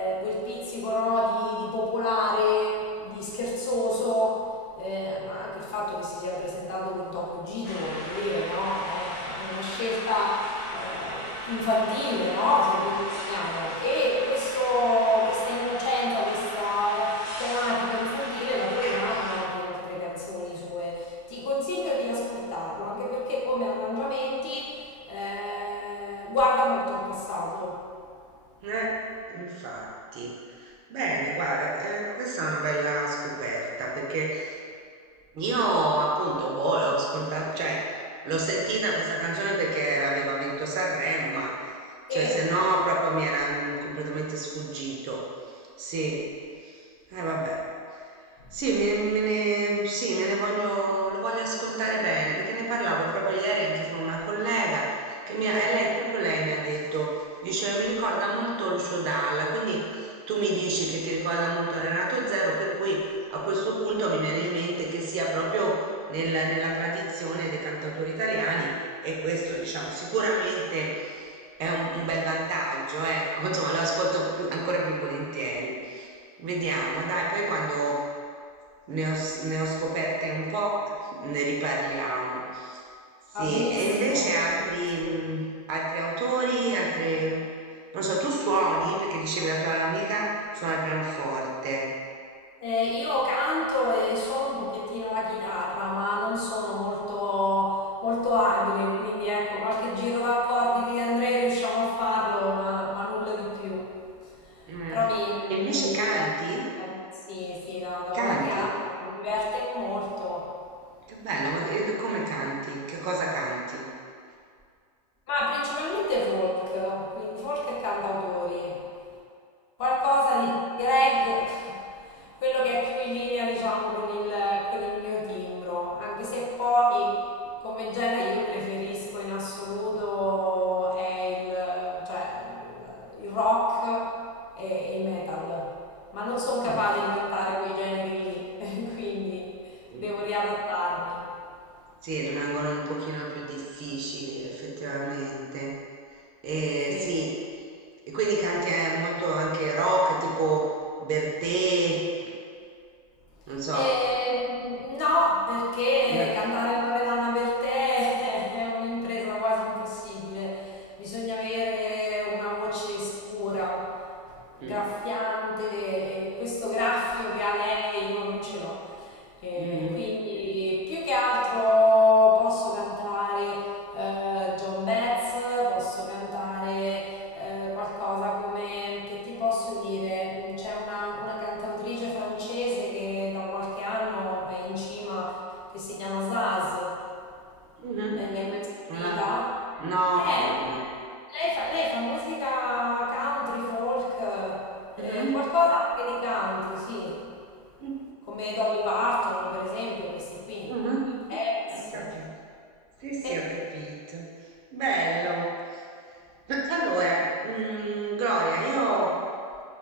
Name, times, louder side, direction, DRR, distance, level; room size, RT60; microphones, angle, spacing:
voice 1, 0.0-4.5 4.8-27.8 42.1-42.4 83.3-84.3 84.5-84.7 85.0-85.1 92.6-103.9 104.6-104.7 104.9-106.3 106.8-106.9 107.3-110.5 115.3-118.8 119.8-121.8 122.0-127.1 127.6-134.1 134.6-135.7 136.1-141.2 146.9-147.1 153.7-163.9 164.5-185.4 185.7-187.0 188.1-188.7 188.9-189.5 189.7-189.8 190.1-194.6 195.0-197.2 198.3-200.7 201.3-201.6 201.9-202.1 203.2-203.4, left 1 dB, 35° left, -3 dB, 0.5 m, -28 dB
sound 1, 7.6-19.4, equal, 90° left, 1.0 m, -36 dB
voice 2, 28.6-28.9 29.3-34.6 35.3-37.8 38.2-41.5 42.1-45.2 45.8-46.2 46.7-46.8 47.1-47.6 48.0-48.1 48.5-54.9 55.3-63.0 63.3-65.8 66.1-68.7 69.0-71.3 71.6-76.1 76.4-78.0 78.9-80.8 81.2-82.8 83.3-85.4 85.7-87.4 87.9-90.3 90.5-91.9 104.7-105.0 105.5-106.6 108.1-108.7 111.1-113.8 136.6-136.8 139.9-140.1 142.0-145.7 146.4-147.3 148.1-150.7 151.0-152.3 153.5-153.9 156.0-156.3 164.6-164.8 169.5-170.0 187.8-188.2 188.9-189.3 189.8-190.8 195.0-195.4 197.8-197.9 200.6-201.1 201.9-202.3 203.0-204.2 204.7-205.8 206.5-209.1, right 2 dB, 25° right, -2 dB, 0.3 m, -28 dB
2.3 x 2.2 x 3.2 m, 2.2 s
supercardioid pair, 155°, 20 cm